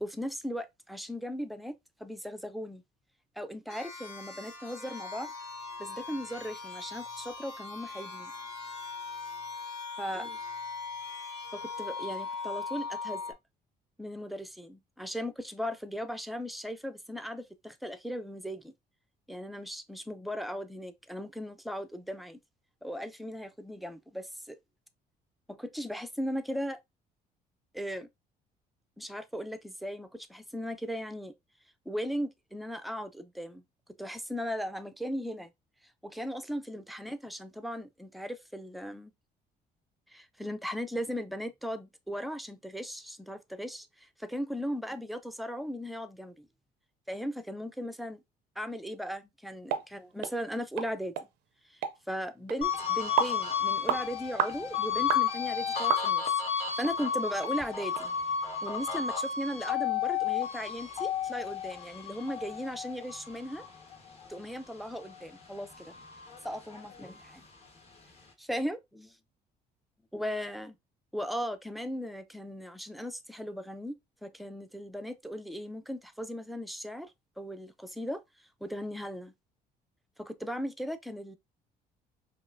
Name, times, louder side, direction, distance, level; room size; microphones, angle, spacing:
voice 1, 0.0-2.8 3.4-5.3 5.8-8.3 10.0-10.4 11.5-13.2 14.0-18.7 19.3-22.4 22.8-24.6 25.5-26.8 27.7-28.1 29.0-31.3 31.9-33.6 34.0-35.5 36.0-39.1 40.1-46.5 47.1-48.2 48.6-51.1 51.7-58.2 58.6-63.6 64.3-66.0 66.4-67.2 68.4-69.1 70.1-70.8 71.1-77.1 77.4-78.2 78.6-79.3 80.2-81.4, equal, ahead, 0.4 m, -37 dB
sound 1, 3.7-13.3, left 4 dB, 60° left, 2.6 m, -40 dB
sound 2, 49.7-49.9 50.2-50.3 50.8-50.9 51.2-51.3 51.8-52.0 52.5-52.6 53.2-53.4 53.9-54.0 54.4-54.6 55.1-55.3 55.9-56.3 56.8-56.9 57.4-57.5 58.0-58.1, right 9 dB, 90° right, 0.5 m, -30 dB
sound 3, 52.6-65.2 65.6-67.3, left 8 dB, 35° left, 1.2 m, -32 dB
5.1 x 2.5 x 2.5 m
cardioid pair, 110°, 17 cm